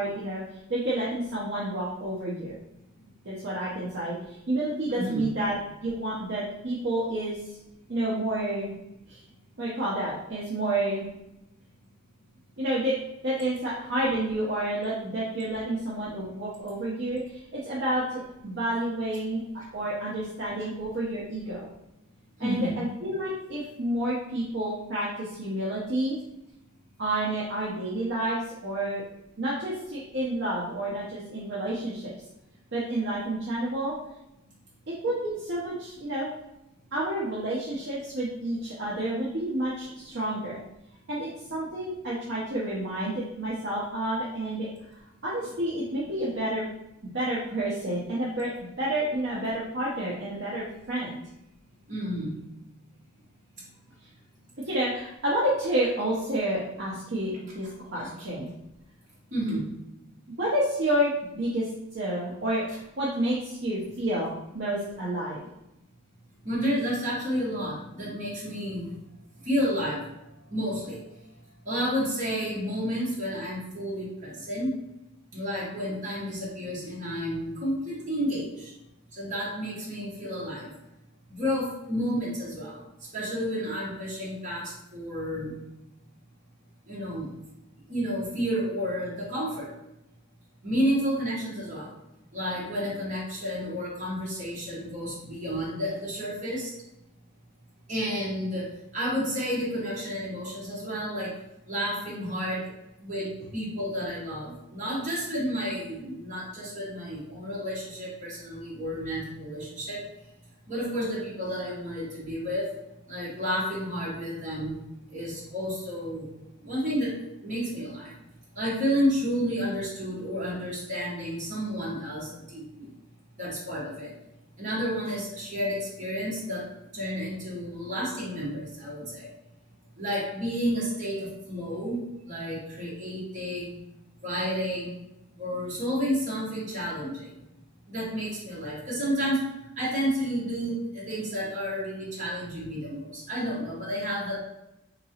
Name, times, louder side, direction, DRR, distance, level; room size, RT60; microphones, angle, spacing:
voice 1, 0.0-2.5 3.2-5.6 5.8-7.4 7.9-8.7 9.1-9.2 9.6-11.0 12.6-13.0 13.2-19.4 19.7-21.6 22.4-26.2 27.0-29.0 29.4-32.2 32.7-34.0 35.0-36.3 36.9-40.6 41.1-44.7 45.2-46.6 47.1-48.5 48.8-51.2 54.6-58.5 60.4-61.7 61.9-62.7 63.0-65.5, right 1 dB, 50° right, -7 dB, 0.7 m, -29 dB
voice 2, 4.9-5.3 22.4-22.8 51.9-52.4 58.0-58.1 59.3-59.7 66.4-68.9 69.4-70.1 70.5-71.0 71.6-74.7 75.3-78.7 79.1-80.7 81.3-85.6 86.8-87.4 87.9-89.7 90.6-91.9 92.3-96.7 97.9-101.3 101.7-102.7 103.0-110.0 110.7-112.7 113.1-114.8 115.1-116.3 116.6-117.1 117.4-118.1 118.5-122.9 123.4-124.1 124.6-126.6 126.9-129.3 130.0-133.8 134.2-134.9 135.4-137.4 137.9-144.4, equal, 35° right, -6 dB, 1.3 m, -31 dB
3.7 x 2.9 x 2.8 m, 0.88 s
head